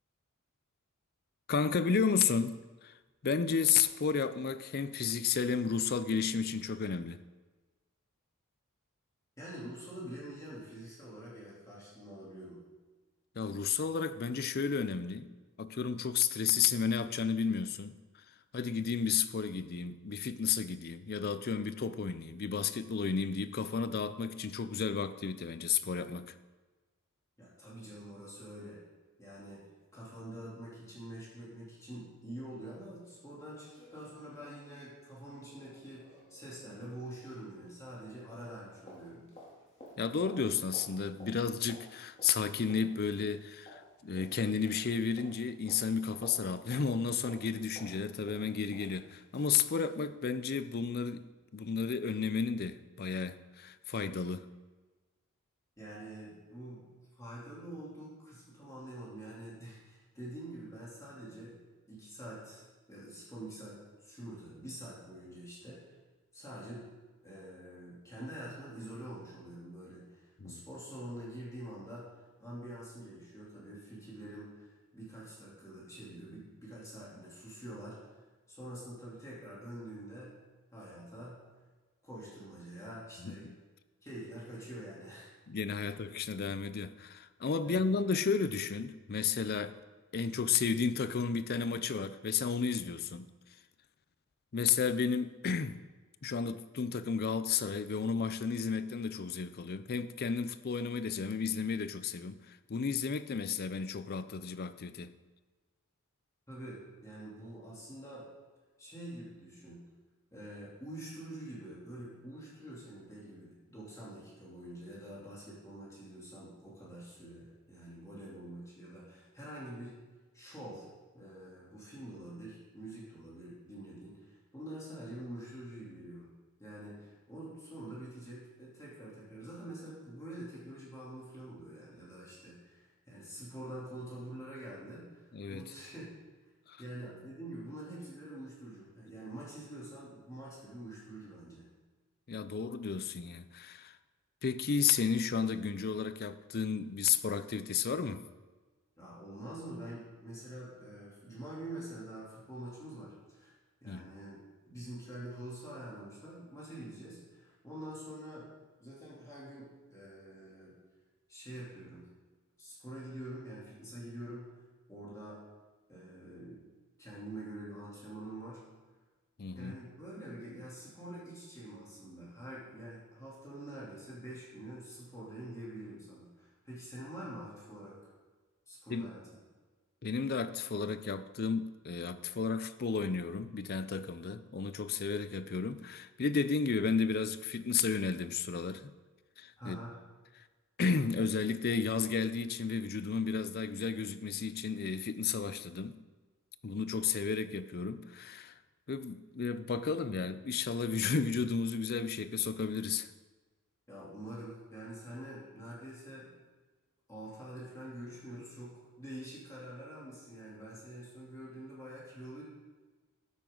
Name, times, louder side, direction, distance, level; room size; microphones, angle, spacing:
voice 1, 1.5-2.9 3.2-7.2 13.4-15.3 15.6-17.9 18.5-26.3 40.0-51.2 51.5-54.5 70.4-70.6 83.2-83.5 85.5-89.7 90.1-93.3 94.5-95.8 96.2-105.1 135.3-135.7 136.7-136.8 142.3-144.0 144.4-148.2 153.9-154.1 169.4-169.8 178.9-179.1 180.0-188.9 189.4-189.8 190.4-190.5 190.8-196.0 196.6-198.5 198.9-203.1, left 6 dB, 50° left, 0.5 m, -32 dB
voice 2, 9.4-12.6 27.4-28.8 29.2-29.6 29.9-39.3 55.8-56.8 57.1-61.6 61.9-65.9 66.3-66.9 67.2-78.0 78.5-80.4 80.7-81.4 82.0-83.5 84.0-85.3 85.8-85.9 87.6-87.8 106.5-108.3 108.8-109.8 110.3-120.0 120.3-120.9 121.1-126.3 126.6-136.1 136.8-141.7 149.0-153.5 153.8-154.4 154.7-158.5 158.8-160.8 161.3-162.1 162.6-165.4 165.9-166.6 167.0-168.6 169.5-178.1 178.7-179.3 189.6-190.0 203.9-206.3 207.1-212.4, right 1 dB, 15° left, 3.0 m, -46 dB
sound 1, 32.7-32.8 33.1-33.2 33.5-38.1 38.3-49.9 50.3-50.4, left 1 dB, 30° left, 2.8 m, -56 dB
12.5 x 9.3 x 3.9 m
head